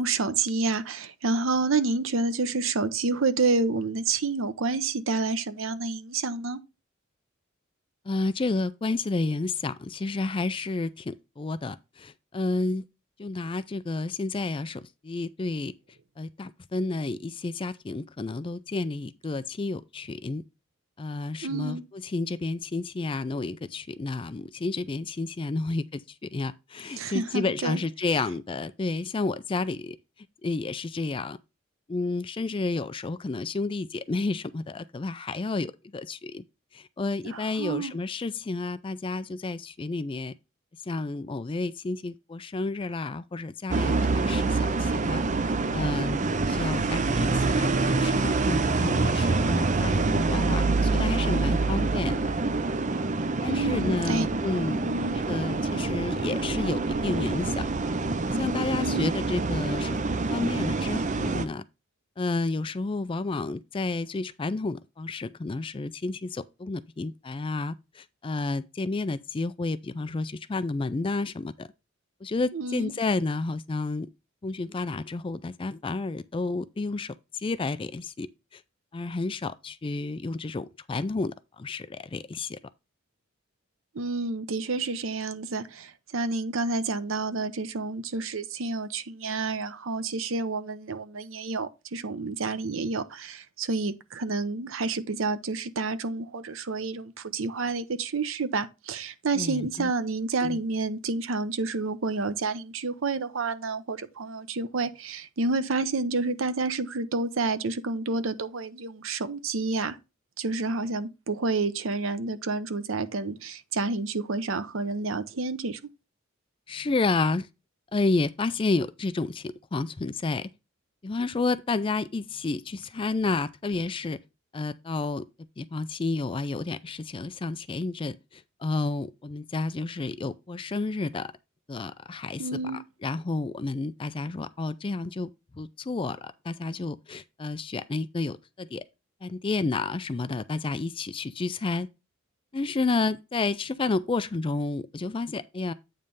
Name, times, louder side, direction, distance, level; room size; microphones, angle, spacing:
voice 1, 0.0-6.6 21.4-21.8 26.9-27.8 37.2-37.9 53.3-54.3 54.8-55.2 58.7-59.1 72.5-72.9 83.9-110.0 110.4-115.8 132.4-132.8, right 3 dB, 70° right, 0.7 m, -29 dB
voice 2, 8.1-12.8 13.2-15.7 16.2-20.4 21.0-30.0 30.4-31.4 31.9-36.4 36.7-40.3 40.9-52.3 53.4-57.6 58.3-61.7 62.2-71.7 72.2-74.1 74.4-78.6 78.9-82.6 99.3-99.9 100.4-100.6 116.7-117.5 117.9-120.5 121.0-124.2 124.5-125.3 125.6-131.3 131.7-132.6 133.0-138.8 139.2-141.9 142.5-145.7, left 3 dB, 25° left, 0.4 m, -31 dB
Ikea Carpark, 43.7-61.5, right 3 dB, 35° right, 0.5 m, -26 dB
8.8 x 3.3 x 5.3 m
head